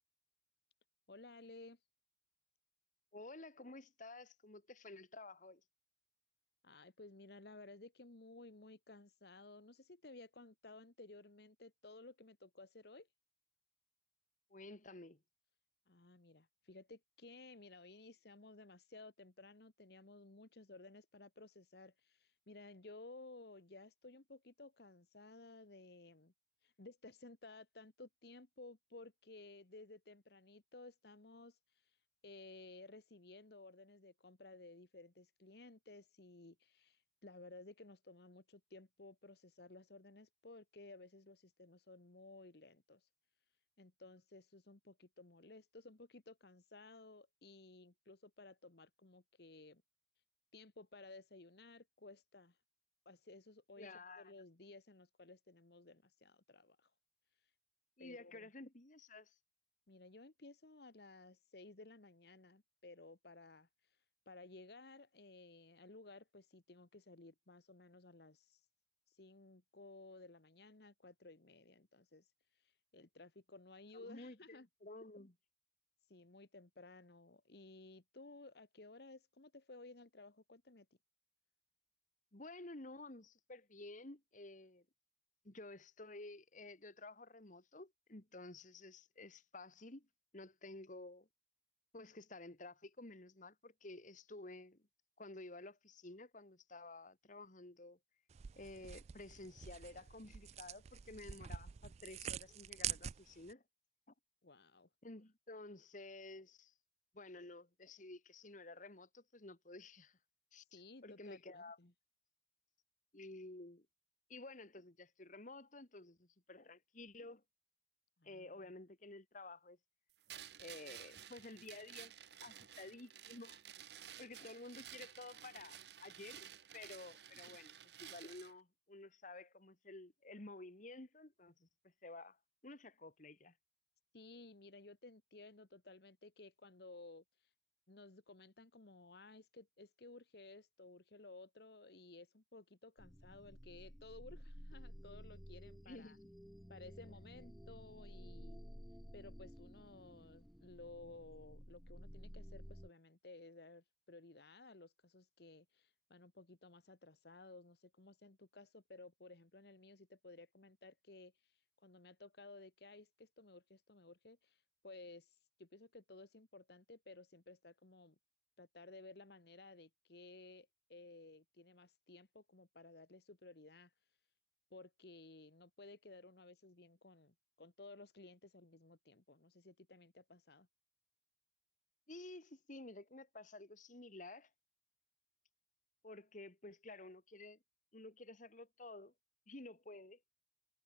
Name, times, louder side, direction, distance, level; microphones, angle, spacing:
voice 1, 1.1-1.8 6.6-13.1 15.9-26.3 26.6-43.1 43.8-49.8 50.5-52.6 53.0-56.9 57.3-57.5 58.0-58.5 59.9-68.7 69.1-74.7 76.1-80.9 104.4-104.9 110.6-111.9 118.2-118.7 127.5-127.6 134.1-137.5 137.9-146.2 146.7-148.6 149.1-168.1 168.6-173.9 174.7-180.7, left 2 dB, 65° left, 1.3 m, -57 dB
voice 2, 3.1-5.6 14.5-15.2 53.8-54.3 58.0-59.3 73.9-75.4 82.3-84.9 85.4-90.1 90.3-91.3 91.9-94.9 95.2-98.0 98.6-103.6 104.1-104.2 105.0-106.7 107.1-110.2 110.5-111.9 113.1-113.9 114.3-117.4 118.2-119.8 120.6-122.1 122.4-123.6 124.2-131.7 132.0-132.4 132.6-133.5 145.9-146.2 182.1-184.5 186.0-187.6 187.9-189.1 189.5-190.2, left 2 dB, 45° left, 2.0 m, -53 dB
sound 1, 98.3-103.5, right 9 dB, 35° right, 0.3 m, -46 dB
sound 2, 120.3-128.5, right 10 dB, 65° right, 1.5 m, -54 dB
sound 3, 143.0-152.9, equal, ahead, 0.8 m, -54 dB
head